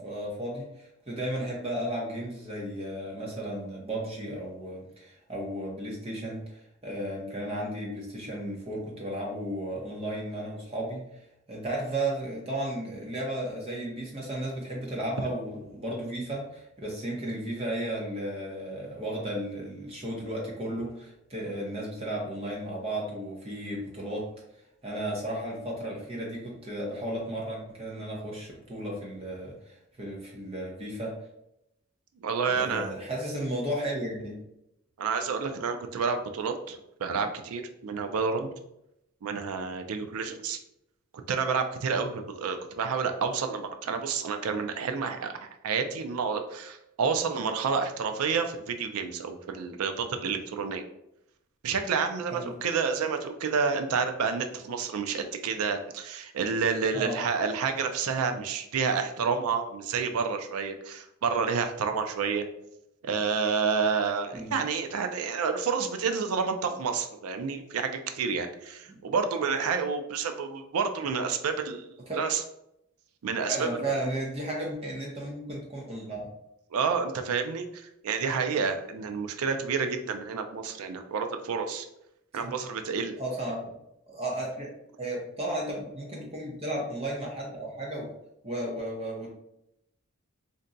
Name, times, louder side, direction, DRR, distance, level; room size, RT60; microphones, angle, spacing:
voice 1, 0.0-11.0 11.5-24.3 24.8-31.2 32.5-34.4 52.3-52.5 56.9-57.2 64.3-64.5 68.9-69.0 72.1-72.2 73.4-76.3 82.3-82.6 83.2-83.7 84.1-84.7 85.0-88.1 88.4-89.3, right 1 dB, 25° right, -2 dB, 0.7 m, -34 dB
voice 2, 32.2-32.9 35.0-38.5 39.2-40.6 41.1-50.8 51.6-62.5 63.0-71.9 72.1-72.4 73.2-73.9 76.7-81.9 82.3-83.2, right 5 dB, 85° right, 6 dB, 0.4 m, -29 dB
2.6 x 2.2 x 3.7 m, 0.82 s
head